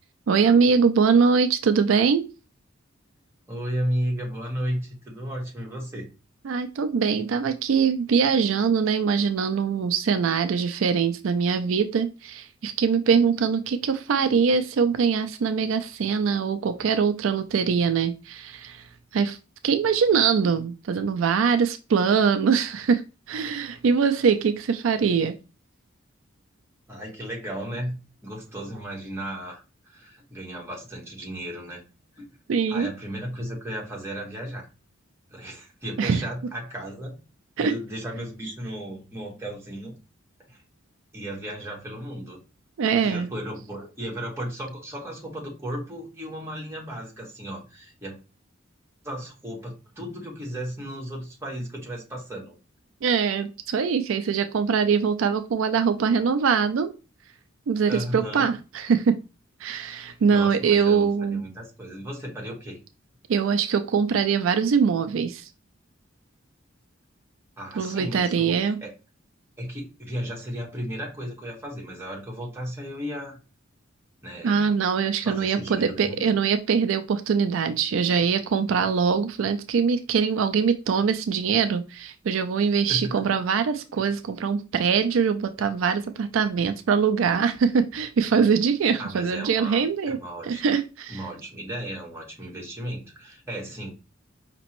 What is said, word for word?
Oi, amigo, boa noite, tudo bem? Oi, amiga, boa noite. Tudo ótimo, e você? Ai, tô bem. Tava aqui viajando, né, imaginando uns cenários diferentes da minha vida e fiquei me perguntando o que que eu faria se eu ganhasse na Mega Sena ou qualquer outra loteria, né? Aí fiquei imaginando, fazendo vários planos. E você, o que que você faria? Ai, que legal, né? Gostoso imaginar ganhar bastante dinheiro, né? Ai, a Sim. primeira coisa que eu ia fazer era viajar. Eu ia fechar a casa, ia deixar meus bichos no, no hotelzinho e ia viajar pelo mundo. Ia É. pro aeroporto, ia pro aeroporto só, com- só com as roupas do corpo e uma malinha básica, assim, ó. Ia com as roupas, tudo que eu quisesse nos outros países que eu estivesse passando. É, isso aí, que aí você já compraria e voltava com o guarda-roupa renovado, não precisaria se Aham. preocupar. Não, Nossa, mas eu faria eu muitas coisas. E você faria o quê? Eu acho que eu compraria vários imóveis. Ah, sim, isso Aproveitaria. é, é que viajar seria a primeira coisa que eu ia fazer, mas a hora que eu voltasse aí eu ia, né, Ah, não, eu acho que eu não fazer ia esse poder, dinheiro per- eu não render. ia perder a oportunidade. Eu já ia comprar logo, falei, antes que me querem, alguém me tome esse dinheiro, eu já vou investir, comprar várias coisas, comprar um prédio, eu botar vários apartamentos para alugar e fazer dinheiro, Ah, mas fazer o é dinheiro uma, é render. uma ótima, uma ótima ideia, é um ótimo investimento. É, sim,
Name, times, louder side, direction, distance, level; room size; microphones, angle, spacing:
voice 1, 0.3-2.2 6.4-18.9 19.1-19.4 19.6-23.0 23.3-25.3 32.5-32.9 36.0-36.2 37.6-37.7 42.8-43.3 53.0-56.9 57.7-59.2 59.6-61.4 63.3-65.5 67.8-68.8 74.4-90.2 90.4-91.2, right 6 dB, 70° right, 0.4 m, -23 dB
voice 2, 3.5-6.1 26.9-28.0 28.2-31.8 32.1-32.3 32.7-34.7 35.3-37.2 37.6-39.9 40.5-40.6 41.1-42.4 43.0-48.2 49.0-52.6 57.9-58.5 60.3-62.8 67.6-68.9 69.6-73.4 74.2-74.6 75.2-76.3 82.9-83.1 89.0-90.6 91.1-93.9, equal, 15° right, 1.5 m, -34 dB
5.1 x 2.9 x 3.0 m
head